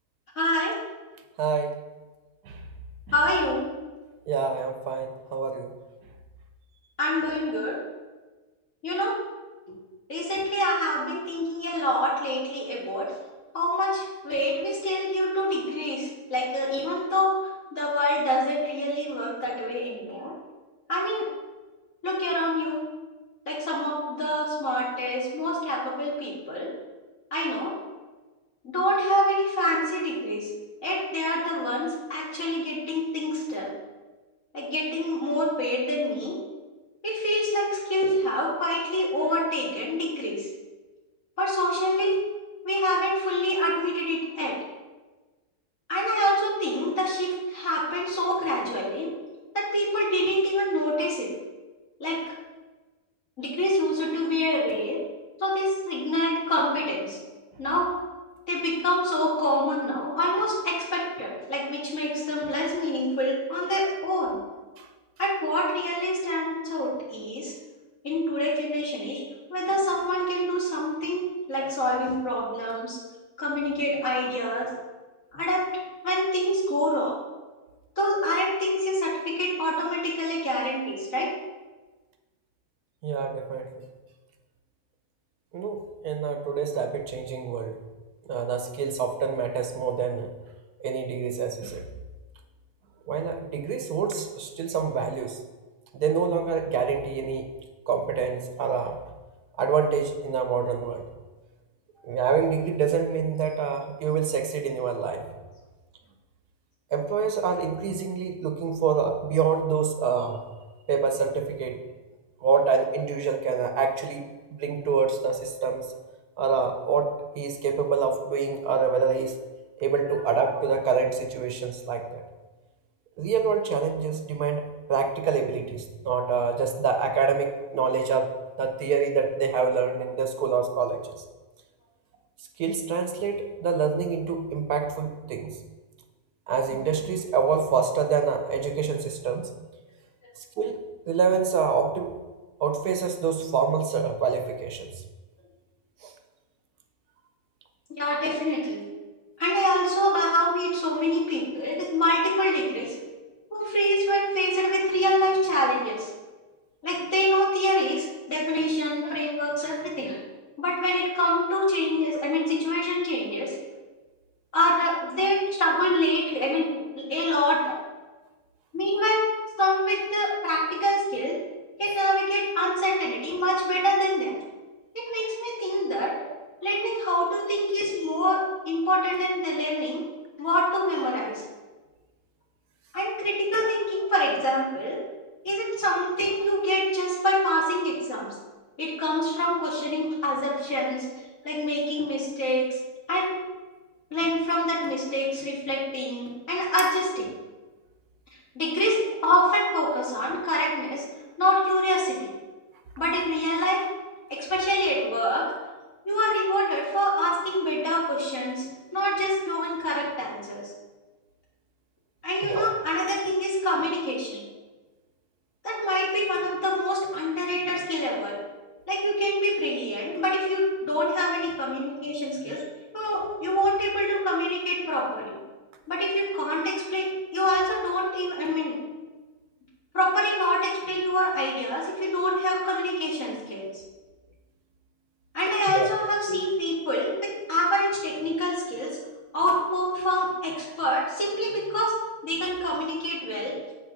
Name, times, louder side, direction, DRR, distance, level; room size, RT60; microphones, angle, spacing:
voice 1, 0.4-0.7 3.1-3.7 7.0-7.8 8.8-9.1 10.1-13.1 13.5-17.3 17.7-20.3 20.9-21.3 22.0-22.8 23.5-26.7 27.3-27.7 28.6-30.5 30.8-33.7 34.5-36.4 37.0-40.5 41.4-42.2 42.6-44.6 45.9-49.1 49.5-51.3 52.0-52.4 53.4-55.0 55.4-57.2 57.6-57.9 58.5-64.4 65.2-67.5 68.0-69.2 69.5-73.0 73.4-74.7 75.3-75.6 76.0-77.1 78.0-81.3 148.0-148.9 149.4-152.9 153.5-156.1 156.8-160.2 160.6-163.6 164.5-167.8 168.7-169.2 169.6-171.4 171.8-174.3 174.9-176.1 176.6-178.4 178.7-180.0 180.4-181.4 182.9-185.0 185.4-188.3 188.8-191.1 191.4-192.8 193.1-193.3 194.1-197.3 198.6-201.0 201.4-202.3 203.0-203.8 204.3-205.4 206.0-210.7 212.2-214.4 215.6-218.4 218.9-222.6 222.9-225.4 225.9-228.8 229.9-233.8 235.3-238.9 239.3-241.9 242.2-243.5, equal, 60° left, -3 dB, 2.2 m, -26 dB
voice 2, 1.4-1.7 2.5-2.6 4.3-5.7 64.8-64.9 83.0-83.7 85.5-87.7 88.3-90.3 90.8-91.9 93.1-95.4 95.9-97.5 97.9-99.0 99.6-101.0 102.0-105.2 106.9-110.4 110.9-111.8 112.4-114.2 114.5-115.9 116.4-119.3 119.8-122.2 123.2-128.3 128.6-131.0 132.6-135.6 136.5-139.4 140.6-140.8 141.1-142.1 142.6-144.9 146.0-146.1 212.4-212.7 235.7-235.9, right 6 dB, 75° right, 6 dB, 1.2 m, -26 dB
7.8 x 3.7 x 6.0 m, 1.2 s
omnidirectional pair, 1.6 m